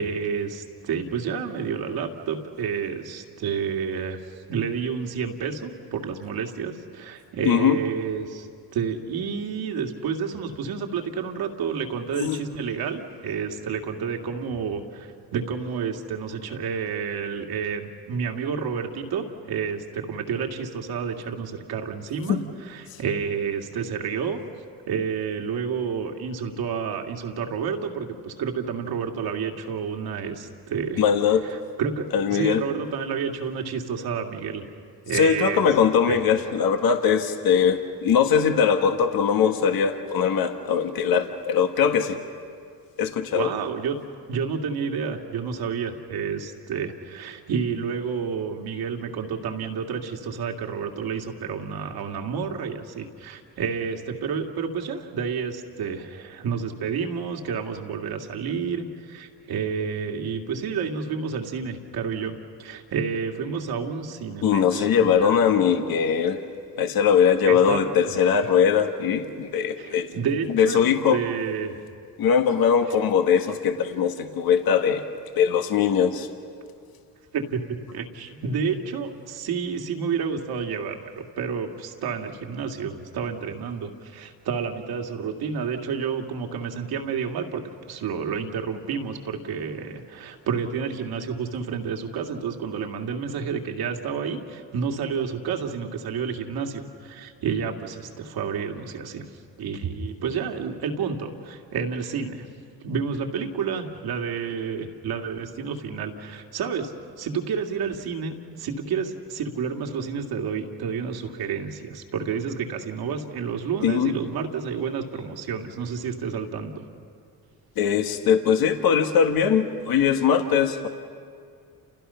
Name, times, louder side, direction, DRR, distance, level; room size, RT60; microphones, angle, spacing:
voice 1, 0.0-8.5 8.7-24.4 24.9-31.0 31.4-34.7 35.1-35.6 36.1-36.2 43.3-44.0 44.3-65.4 67.4-67.8 68.3-68.4 69.8-70.8 71.1-71.8 77.3-99.3 99.6-102.5 102.8-116.8, right 6 dB, 70° right, 3 dB, 2.5 m, -30 dB
voice 2, 7.4-7.8 12.1-12.4 22.3-22.4 31.0-31.4 32.1-32.6 35.1-42.2 43.0-43.5 64.4-66.4 66.8-70.1 70.5-71.2 72.2-75.0 75.3-76.3 113.8-114.1 117.8-120.9, left 7 dB, 65° left, 5 dB, 1.7 m, -21 dB
29.5 x 29.5 x 5.7 m, 2.3 s
cardioid pair, 95°, 38 cm